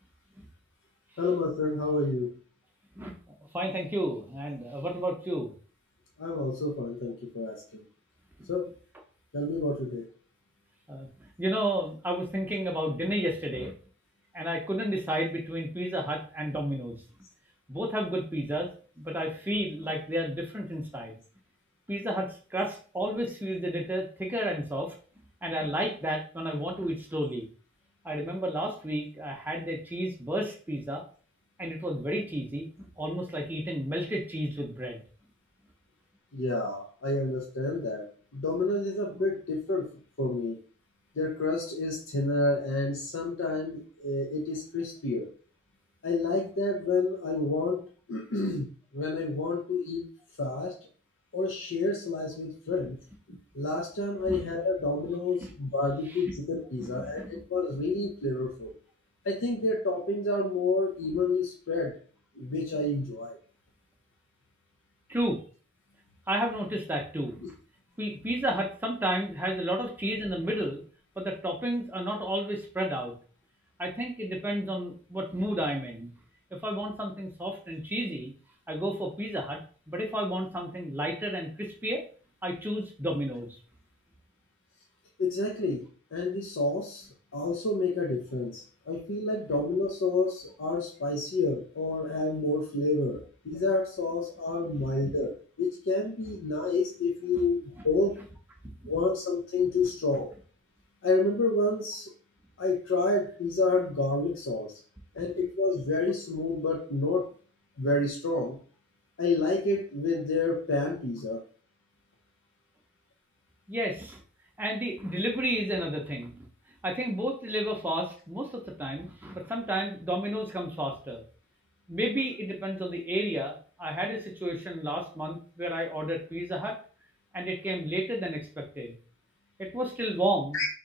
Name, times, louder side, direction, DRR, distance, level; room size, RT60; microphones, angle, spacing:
voice 1, 1.2-2.3 6.2-7.8 8.5-8.7 9.3-10.1 36.3-39.9 40.2-40.6 41.2-45.3 46.0-48.7 48.9-50.1 50.4-50.8 51.3-53.0 53.5-58.7 59.2-61.9 62.4-63.4 85.2-85.8 86.1-87.1 87.3-98.1 98.9-100.3 101.0-102.1 102.6-104.7 105.1-107.3 107.8-108.6 109.2-111.4 130.5-130.7, left 2 dB, 75° left, 1 dB, 0.6 m, -29 dB
voice 2, 3.5-5.5 10.9-11.1 11.4-13.7 14.3-17.0 17.7-18.7 19.0-21.2 21.9-24.9 25.4-27.5 28.0-31.0 31.6-35.0 54.3-54.4 55.4-55.5 56.1-56.2 56.8-57.4 65.1-65.4 66.3-67.3 68.0-70.8 71.2-73.1 73.8-76.1 76.6-78.3 78.7-79.6 79.9-82.0 82.4-83.6 94.8-94.9 97.3-97.4 105.2-105.3 113.7-114.2 114.6-116.3 116.8-121.2 121.9-126.8 127.3-129.0 129.6-130.6, equal, 10° right, 0 dB, 0.6 m, -32 dB
3.7 x 2.8 x 3.9 m, 0.41 s
head